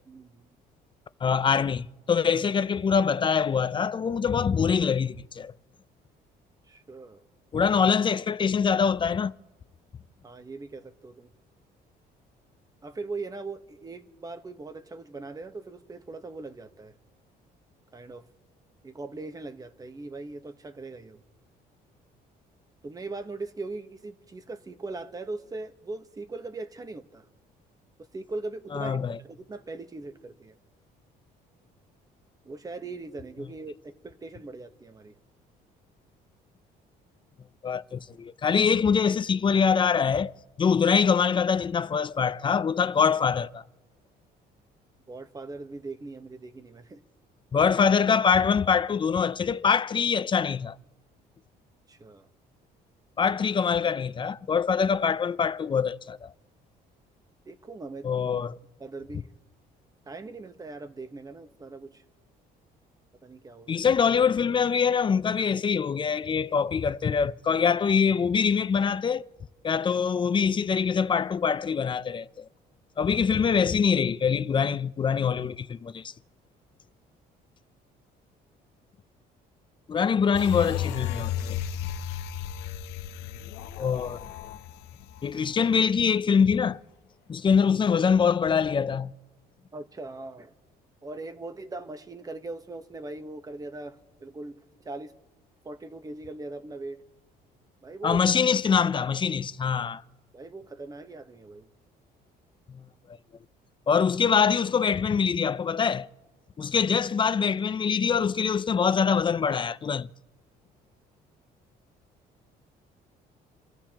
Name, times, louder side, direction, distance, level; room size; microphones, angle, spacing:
voice 1, 0.1-0.4 6.7-7.2 10.2-11.3 12.8-16.9 17.9-18.2 18.8-21.2 22.8-27.2 28.0-30.6 32.4-35.1 45.1-47.0 51.9-52.3 57.5-58.1 58.8-59.3 60.1-62.0 63.2-63.8 89.7-90.5 91.0-94.6 94.8-95.1 95.6-97.0 97.8-98.2 100.3-101.7, right 3 dB, 20° right, 1.1 m, -40 dB
voice 2, 1.2-5.5 7.5-9.3 28.7-29.2 37.6-40.3 40.6-43.6 47.5-50.8 53.2-56.3 58.0-58.6 63.7-69.3 69.6-72.5 73.0-76.1 79.9-81.6 83.8-84.2 85.2-86.8 87.3-89.1 98.0-100.0 102.7-102.8 103.9-106.1 106.6-110.1, left 6 dB, 30° left, 0.5 m, -24 dB
sound 1, 80.3-86.0 86.3-86.4, left 10 dB, 90° left, 0.8 m, -34 dB
29.0 x 15.0 x 2.9 m
cardioid pair, 110°, 17 cm